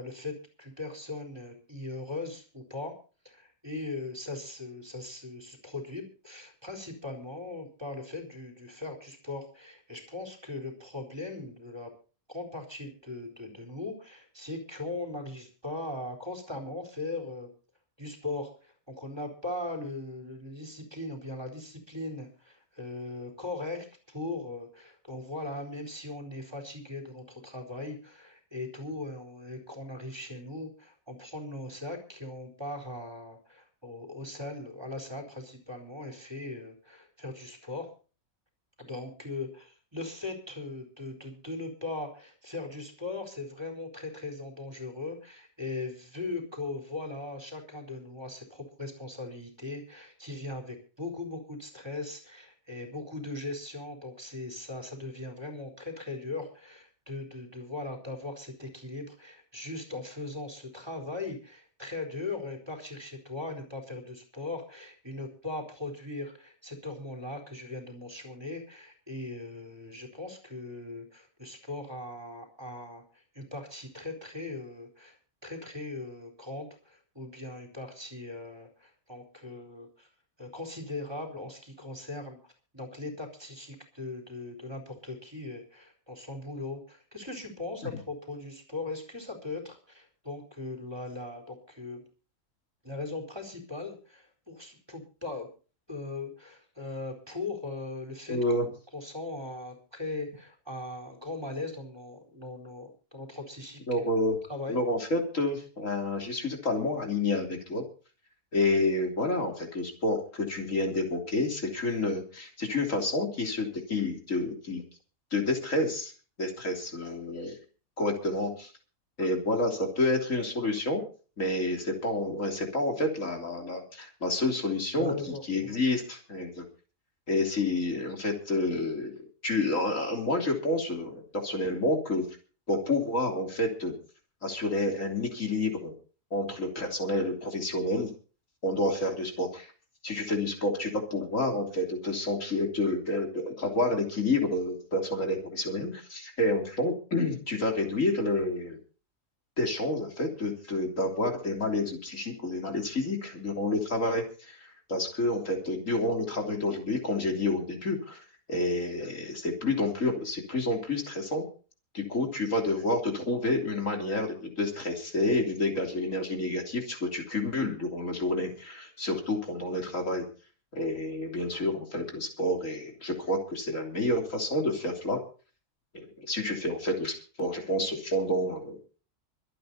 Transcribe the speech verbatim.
le fait qu'une personne y est heureuse ou pas. Et euh, ça, se, ça se, se produit principalement par le fait du, du faire du sport. Et je pense que le problème de la grande partie de, de, de nous, c'est qu'on n'arrive pas à constamment faire euh, du sport. Donc on n'a pas le, le- le discipline ou bien la discipline euh, correcte pour... euh, donc voilà, même si on est fatigué de notre travail et tout, et on- et qu'on arrive chez nous, on prend nos sacs et on part à, au, au salle, à la salle principalement et fait euh, faire du sport. Donc, euh, le fait euh, de, de- de ne pas faire du sport, c'est vraiment très, très en dangereux. Et vu que, voilà, chacun de nous a ses propres responsabilités, qui vient avec beaucoup, beaucoup de stress et beaucoup de gestion, donc c'est ça, ça devient vraiment très, très dur de, de, de, voilà, d'avoir cet équilibre juste en faisant ce travail très dur et partir chez toi, ne pas faire de sport et ne pas produire cet hormone-là que je viens de mentionner. Et euh, je pense que le sport a, a une partie très très euh, très très euh, grande ou bien une partie euh, donc euh, euh, considérable en ce qui concerne donc l'état psychique de, de, de n'importe qui euh, dans son boulot. Qu'est-ce que tu penses à propos du sport? Est-ce que ça peut être donc euh, la, la donc euh, la raison principale pour, pour, pas- euh, euh, pour euh, le fait qu'on Euh, qu'on sent un, très, un grand malaise dans, nos- dans nos- dans notre psychique alors, au euh, travail. alors, en fait, euh, je suis totalement aligné avec toi. Et voilà, en fait, le sport que tu viens d'évoquer, c'est une, c'est une façon qui se, qui, de, qui, de déstresse, déstresse euh, correctement. Et voilà, ça peut être une solution, mais c'est pas, en- c'est pas en fait la, la, la, la seule Tu as solution qui, raison. qui existe. Et si, en fait, euh, tu, euh, moi, je pense euh, personnellement que pour pouvoir, en fait, assurer un équilibre entre le personnel et le professionnel, on doit faire du sport. Si tu fais du sport, tu vas pouvoir, en fait, te sentir, te, te- te- avoir l'équilibre personnel et professionnel. Et enfin, tu vas réduire le- tes chances, en fait, de, de- d'avoir des malaises psychiques ou des malaises physiques durant le travail. Parce que, en fait, durant le travail d'aujourd'hui, comme j'ai dit au début, et c'est plus en plus, c'est plus en plus stressant. Du coup, tu vas devoir te trouver une manière de, de stresser et de dégager l'énergie négative que tu cumules durant la journée, surtout pendant le travail. Et bien sûr, en fait, le sport, et je crois que c'est la meilleure façon de faire cela. Et si tu fais, en fait, le sport, je pense, pendant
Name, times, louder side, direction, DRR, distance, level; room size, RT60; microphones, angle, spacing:
voice 1, 0.0-2.9 3.2-11.9 12.3-17.5 18.0-37.9 38.8-75.2 75.4-80.1 80.4-92.0 92.8-95.5 95.9-98.4 98.9-104.1 104.5-104.8 124.9-125.7, left 2 dB, 15° right, 5 dB, 4.3 m, -39 dB
voice 2, 98.3-98.6 103.9-104.4 104.7-107.8 108.5-114.8 115.3-116.1 116.4-117.6 118.0-118.7 119.2-121.0 121.4-126.7 127.3-132.2 132.7-134.0 134.4-135.9 136.3-138.1 138.6-139.7 140.0-148.8 149.6-158.2 158.5-161.5 161.9-170.2 170.7-175.2 175.9-178.8, left 2 dB, 60° left, 2 dB, 3.7 m, -29 dB
25.0 x 9.0 x 4.2 m, 0.38 s
omnidirectional pair, 1.5 m